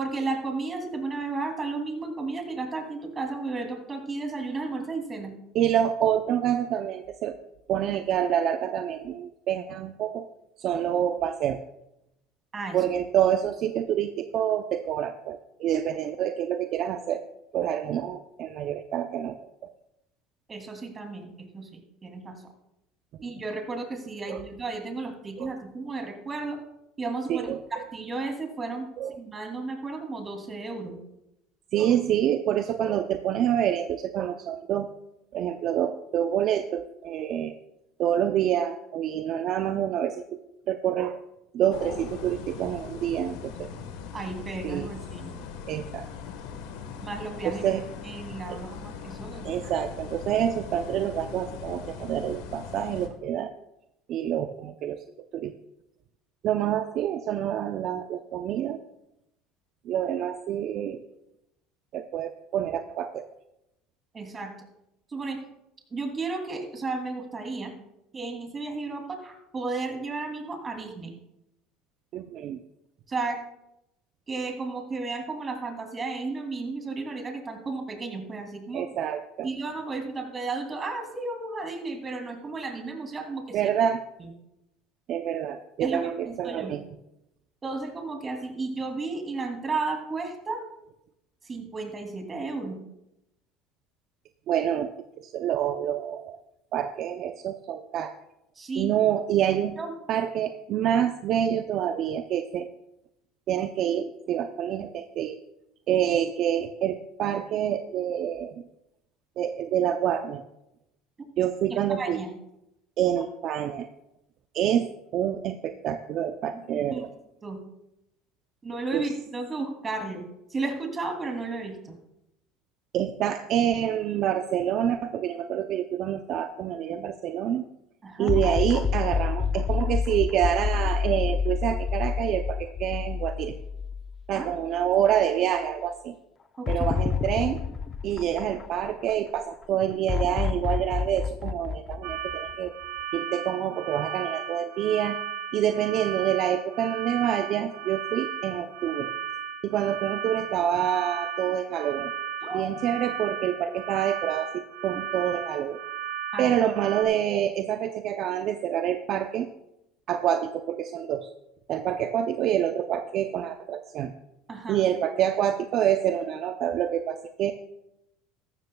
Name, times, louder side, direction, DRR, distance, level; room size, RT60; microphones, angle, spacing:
voice 1, 0.0-5.3 12.5-12.8 20.5-21.7 22.0-22.4 23.2-26.6 27.0-30.9 44.1-45.3 47.0-49.7 64.1-64.5 65.1-65.4 65.9-67.7 68.1-71.1 73.1-73.4 74.3-78.9 79.4-83.7 84.2-84.3 85.8-86.0 86.3-86.7 87.6-90.6 91.4-92.8 98.6-98.9 99.8-99.9 111.2-111.3 111.7-112.3 116.7-117.0 117.4-117.6 118.6-120.2 120.5-121.9 128.0-128.4 134.3-134.5 136.6-136.7 152.4-152.8 156.3-156.5 164.5-164.8, right 3 dB, 25° right, 4 dB, 2.8 m, -33 dB
voice 2, 5.5-7.4 7.7-10.3 10.6-11.6 12.7-17.3 17.5-19.7 24.3-24.4 25.4-25.5 27.3-27.6 29.0-29.2 31.7-34.9 35.3-37.6 38.0-40.4 40.7-41.2 41.5-43.7 44.6-44.9 45.7-46.1 47.4-47.9 48.5-48.6 49.4-53.5 54.1-55.0 55.3-55.5 56.4-58.8 59.8-61.0 61.9-63.3 72.1-72.6 78.7-79.5 83.5-84.0 85.1-86.8 94.5-94.9 95.2-96.4 96.7-98.1 98.8-99.8 100.1-102.7 103.5-105.4 105.9-108.5 109.4-110.4 111.4-112.2 113.0-113.9 114.5-117.1 118.9-119.1 122.9-127.7 128.2-133.5 134.3-136.1 136.7-137.6 138.0-142.7 143.1-145.2 145.5-149.1 149.6-152.1 152.5-155.8 156.4-159.5 160.1-161.3 161.7-164.1 164.7-167.5, right 10 dB, 55° right, 8 dB, 0.5 m, -27 dB
dog barking at night, 41.7-53.1, left 6 dB, 75° left, 1.3 m, -40 dB
sound 1, 128.3-134.6 135.0-135.1 136.7-139.1 140.1-142.8, left 6 dB, 35° left, 0.6 m, -28 dB
sound 2, 142.0-157.0, right 9 dB, 75° right, 1.3 m, -35 dB
14.0 x 13.0 x 2.3 m, 0.86 s
supercardioid pair, 95°, 0 cm